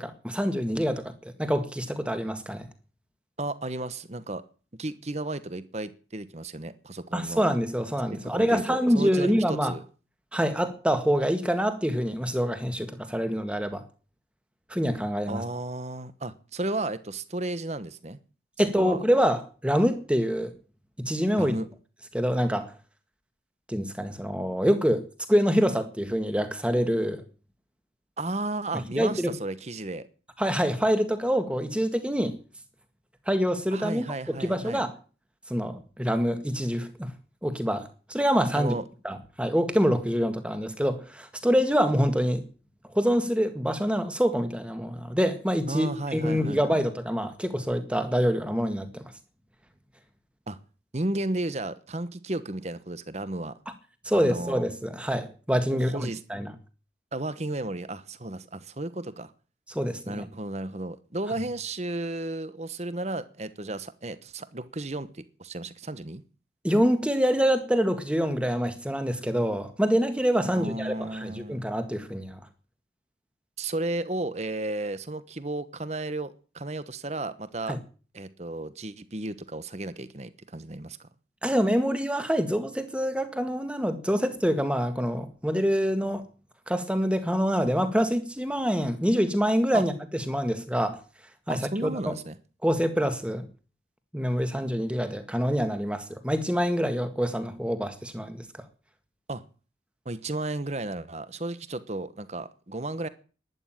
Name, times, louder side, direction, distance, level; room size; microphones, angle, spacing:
voice 1, 0.0-2.7 7.1-9.7 10.3-13.8 14.7-15.4 18.6-20.5 21.0-21.6 22.1-22.7 23.7-27.2 29.0-29.3 30.4-32.4 33.3-34.9 35.5-37.1 37.4-38.8 39.0-42.4 42.9-49.0 54.0-56.5 59.7-60.2 66.6-72.4 77.7-77.8 81.4-86.2 86.7-91.0 91.5-92.1 92.6-93.5 94.1-98.4, equal, 5° right, 1.7 m, -26 dB
voice 2, 3.4-4.4 4.7-7.4 8.1-9.8 15.3-18.2 18.7-19.0 21.4-21.7 28.2-30.1 33.7-34.8 38.5-38.8 45.7-46.6 50.5-50.6 50.9-53.5 54.1-54.5 55.7-56.2 57.1-59.3 60.1-66.2 70.4-71.7 73.6-77.8 78.1-81.1 89.7-89.8 91.5-92.4 99.3-99.4 100.0-103.1, right 2 dB, 35° right, 1.1 m, -33 dB
12.0 x 11.0 x 9.1 m
head